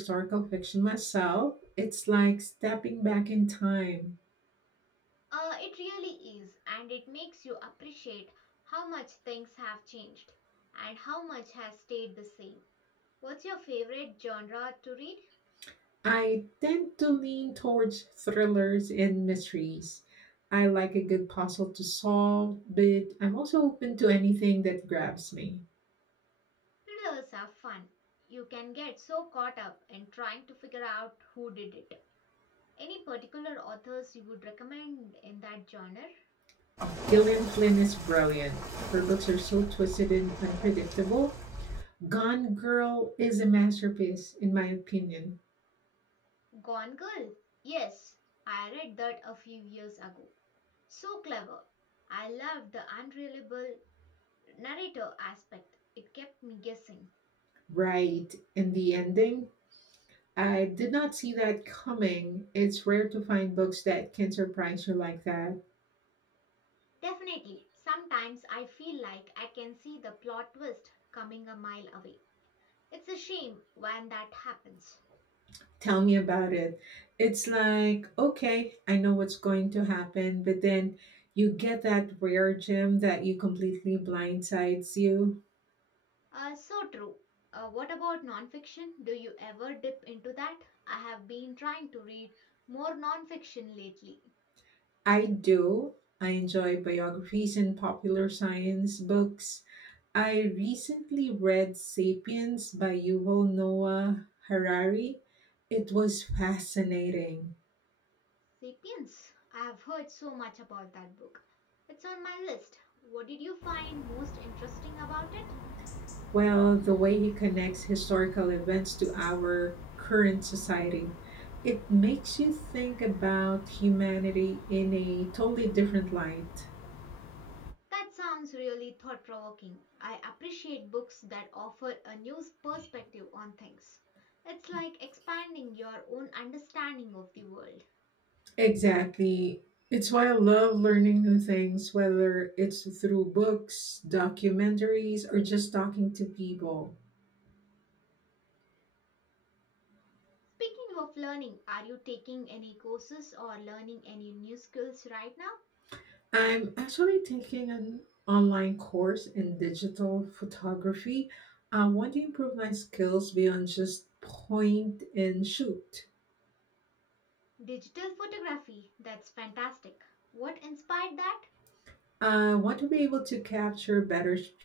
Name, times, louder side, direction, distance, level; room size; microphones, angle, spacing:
voice 1, 0.0-1.5 1.8-4.1 16.0-25.6 36.8-38.6 38.9-41.3 42.0-45.3 57.7-58.2 58.6-59.5 60.4-65.6 75.8-85.4 95.0-95.9 96.2-105.2 105.7-107.5 116.3-119.7 120.0-126.7 138.6-139.5 139.9-146.9 156.3-158.0 158.3-166.0 172.2-174.6, right 4 dB, 65° right, 1.0 m, -29 dB
voice 2, 5.3-10.2 10.7-12.6 13.2-15.3 26.9-27.9 28.3-31.8 32.8-36.2 46.5-47.3 47.6-48.1 48.5-50.3 50.9-51.6 52.1-53.8 54.5-55.6 56.1-57.1 67.0-72.1 72.9-75.0 86.3-87.1 87.5-92.3 92.7-94.2 108.6-111.3 112.0-115.6 127.9-134.0 134.4-137.8 150.6-155.6 167.6-171.4, left 6 dB, 65° left, 1.0 m, -41 dB
sound 1, 36.8-41.8, right 1 dB, 15° right, 0.9 m, -40 dB
sound 2, 113.6-127.7, left 2 dB, 90° left, 0.4 m, -44 dB
3.0 x 2.4 x 2.2 m
cardioid pair, 90°, 20 cm